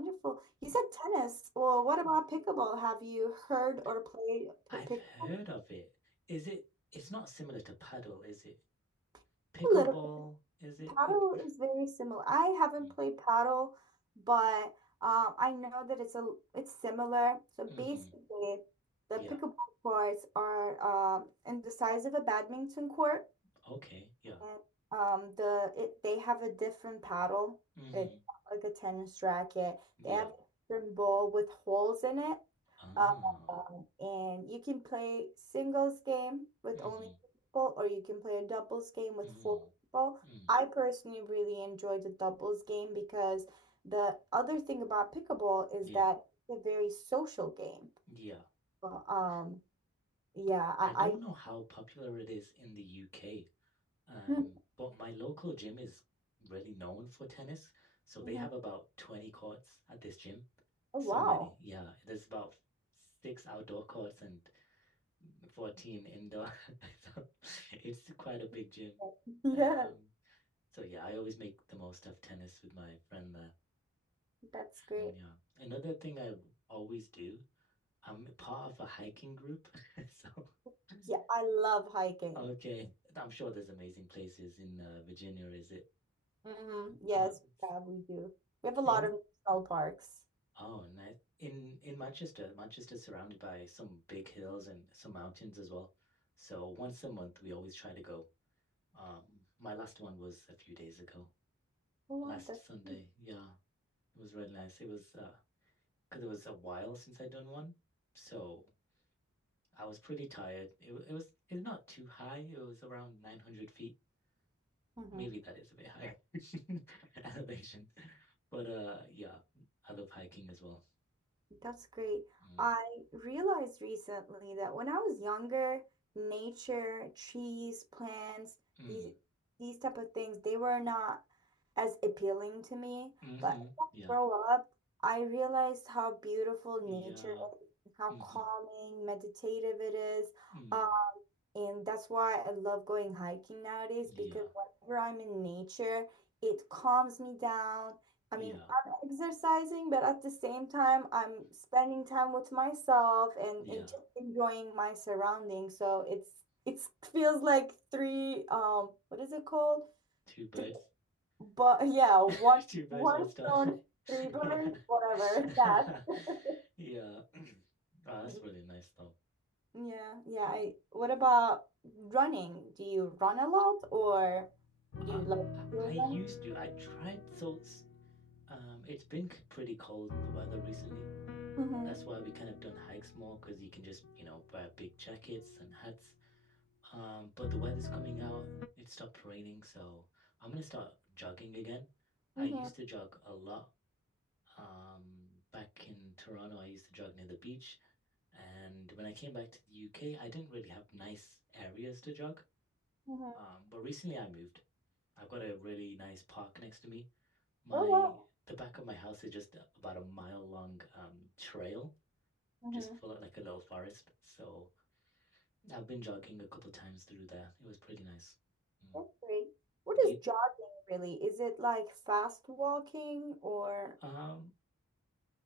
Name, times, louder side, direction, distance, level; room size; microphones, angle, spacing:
voice 1, 0.0-4.5 4.9-5.3 9.6-9.9 11.0-13.7 14.3-14.7 15.0-18.0 18.3-18.6 19.1-19.5 19.8-23.2 24.4-24.6 24.9-27.5 27.9-28.1 28.5-29.8 30.0-30.3 30.7-32.4 33.0-35.3 35.5-37.1 37.5-39.6 39.9-40.2 40.5-43.4 43.8-46.2 46.5-47.8 48.8-49.6 50.4-51.2 54.3-54.4 58.2-58.5 60.9-61.5 69.0-69.9 74.5-75.1 81.1-82.4 86.4-87.3 87.6-88.3 88.6-89.2 89.5-89.9 102.1-102.4 102.8-103.0 115.0-115.3 121.6-122.2 122.6-125.8 126.2-128.5 128.9-129.1 129.6-131.2 131.8-133.1 133.4-133.6 134.1-134.6 135.0-137.5 138.0-141.1 141.5-146.1 146.4-147.9 148.3-151.5 151.7-153.8 154.2-156.2 156.7-156.8 157.1-159.9 160.6-160.7 161.4-162.6 162.9-163.7 164.1-166.2 166.4-166.6 168.3-168.4 169.7-171.6 171.9-174.5 175.0-175.4 175.7-176.2 181.6-182.0 192.4-192.7 203.1-203.4 207.7-208.1 212.6-213.0 218.9-219.5 219.9-223.9, right 2 dB, 20° right, 0.5 m, -33 dB
voice 2, 4.7-6.6 6.9-8.5 9.5-10.9 11.3-11.4 12.8-12.9 17.7-18.1 19.2-19.4 23.6-24.4 27.8-28.2 30.0-30.3 32.8-33.5 36.7-37.2 39.2-39.6 40.2-40.5 45.8-46.1 48.1-48.5 49.3-49.4 50.8-53.4 54.1-56.0 56.4-60.4 61.0-62.6 63.0-64.9 65.2-69.0 69.5-69.9 70.2-70.4 70.7-73.5 74.7-77.4 78.0-80.5 80.9-81.1 82.3-85.8 87.1-87.4 88.8-89.1 90.5-91.1 91.4-95.9 96.4-98.2 98.9-101.3 102.2-103.6 104.1-105.4 106.1-107.7 108.1-108.6 109.7-113.9 115.1-120.8 122.4-122.7 128.8-129.1 133.2-134.1 136.8-137.5 138.1-138.5 140.5-140.9 144.0-144.5 148.3-148.7 153.6-154.0 160.3-160.7 162.3-163.7 164.1-164.8 165.1-167.6 167.9-169.1 170.4-170.5 175.0-175.2 175.5-177.8 178.5-181.1 181.8-186.6 186.8-188.5 188.8-191.9 192.3-193.7 194.5-197.9 198.3-202.3 203.3-204.5 205.2-207.0 207.6-208.2 208.5-211.9 212.7-214.7 215.3-218.3 218.8-219.0 220.0-220.1 224.0-224.6, equal, 10° left, 1.5 m, -48 dB
sound 1, 173.8-174.5 174.9-179.4 180.1-185.8 187.4-188.7, left 5 dB, 55° left, 0.3 m, -45 dB
4.9 x 3.1 x 2.2 m
head